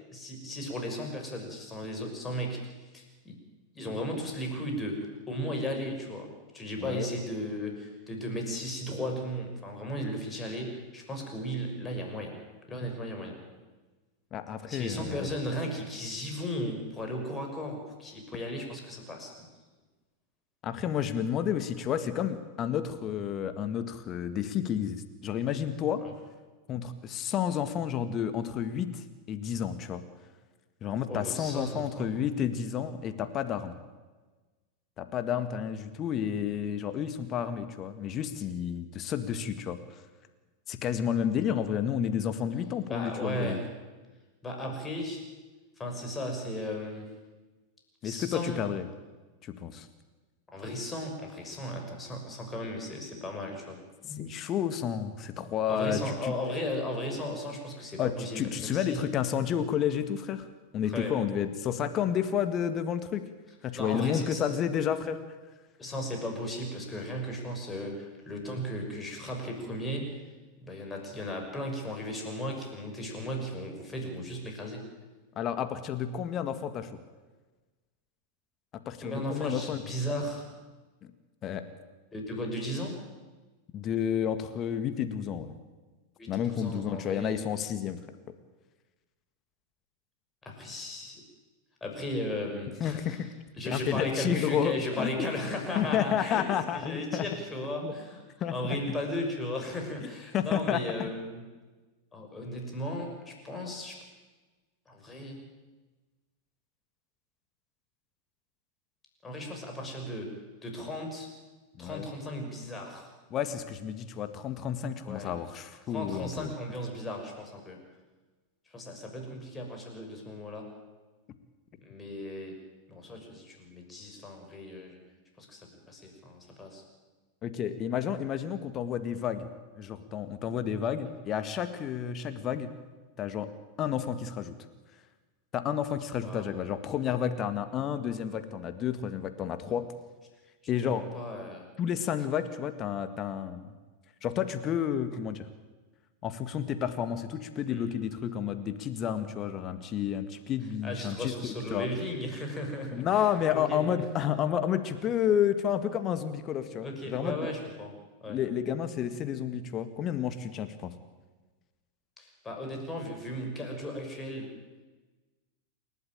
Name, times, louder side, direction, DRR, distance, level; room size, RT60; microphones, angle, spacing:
voice 1, 0.1-3.4 3.7-12.4 12.7-13.4 14.7-19.3 26.0-26.1 31.1-32.1 42.9-43.7 44.4-45.2 45.8-47.1 48.0-48.6 50.5-53.8 54.0-54.3 55.7-59.0 60.8-61.2 63.7-64.4 65.8-70.1 70.6-74.9 79.0-80.4 82.1-83.0 86.2-87.3 90.4-91.2 91.8-93.2 93.6-96.4 96.7-98.2 98.5-101.4 102.1-104.0 104.9-105.4 109.2-110.3 110.6-111.3 111.8-113.1 115.0-115.3 115.9-117.8 118.7-120.7 121.8-122.6 122.9-125.0 125.4-126.8 136.2-136.4 140.8-141.7 147.7-147.9 150.8-153.9 156.8-157.9 158.2-158.4 162.2-164.5, equal, 15° left, 2 dB, 6.3 m, -36 dB
voice 2, 14.3-15.3 20.6-26.0 26.7-30.0 30.8-33.8 35.0-39.8 40.7-43.6 48.0-48.8 49.4-49.9 54.2-56.3 58.0-60.5 60.7-63.2 63.6-65.2 75.4-76.9 78.9-79.8 81.4-81.7 83.7-85.6 86.3-88.0 92.8-93.3 93.7-95.1 95.8-97.3 97.8-97.9 98.4-99.0 100.0-100.1 100.3-101.1 111.8-112.1 113.3-116.5 127.4-129.5 129.8-132.7 133.2-133.5 133.8-134.6 135.5-139.9 140.7-141.0 141.8-143.7 144.2-145.5 146.2-151.9 152.9-157.5 158.3-160.9, left 9 dB, 30° left, 10 dB, 1.8 m, -31 dB
28.0 x 12.5 x 9.1 m, 1.3 s
figure-of-eight pair, 90°, 0 cm